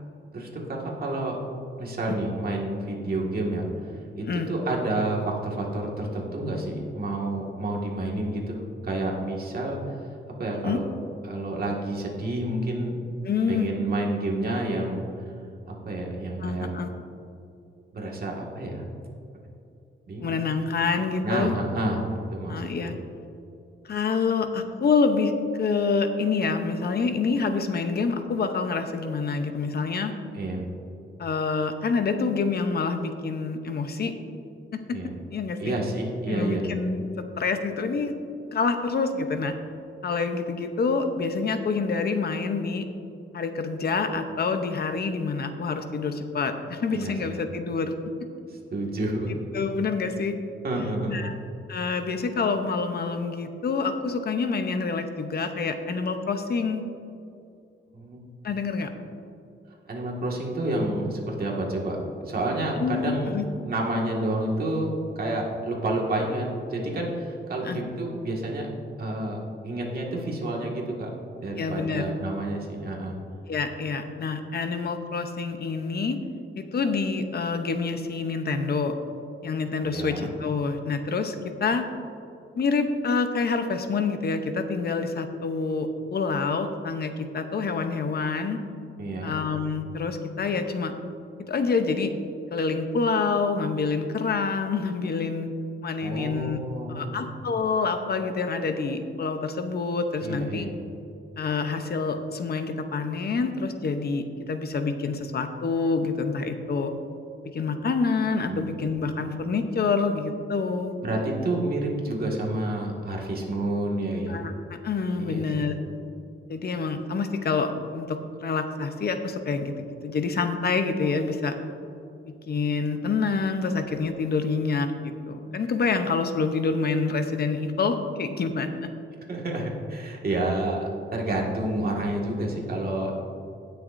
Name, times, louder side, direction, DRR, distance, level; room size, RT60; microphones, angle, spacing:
voice 1, 0.3-1.4 1.8-10.1 10.4-10.8 11.2-13.0 13.5-15.0 15.7-16.7 17.9-18.8 20.1-20.3 21.2-22.5 22.8-22.9 30.3-30.6 34.9-35.1 35.6-36.6 46.9-47.3 48.5-49.3 50.6-51.3 57.9-58.2 59.9-62.0 62.3-63.3 63.7-68.7 69.0-71.1 71.4-73.2 79.8-80.3 89.0-89.3 96.0-97.2 100.2-100.7 108.5-108.7 111.0-114.4 115.2-115.4 129.3-133.1, right 1 dB, 45° right, -2 dB, 1.8 m, -29 dB
voice 2, 13.2-13.7 16.4-16.9 20.2-21.5 22.5-22.9 23.8-30.1 31.2-34.1 34.7-35.0 35.3-35.8 36.3-38.1 38.5-39.6 40.0-42.8 43.3-48.0 49.3-50.4 51.1-51.3 51.7-56.8 58.4-58.9 62.8-63.4 67.6-67.8 71.6-72.1 73.5-76.2 76.6-78.9 79.4-81.9 82.6-88.6 89.2-90.9 91.5-92.1 92.5-95.5 95.8-96.6 96.9-100.7 101.4-106.9 107.4-110.9 114.3-114.5 114.8-115.8 116.5-121.6 122.3-128.9, left 4 dB, 50° left, 7 dB, 0.8 m, -27 dB
17.5 x 6.8 x 2.6 m, 2.6 s
wide cardioid pair, 150°, 21 cm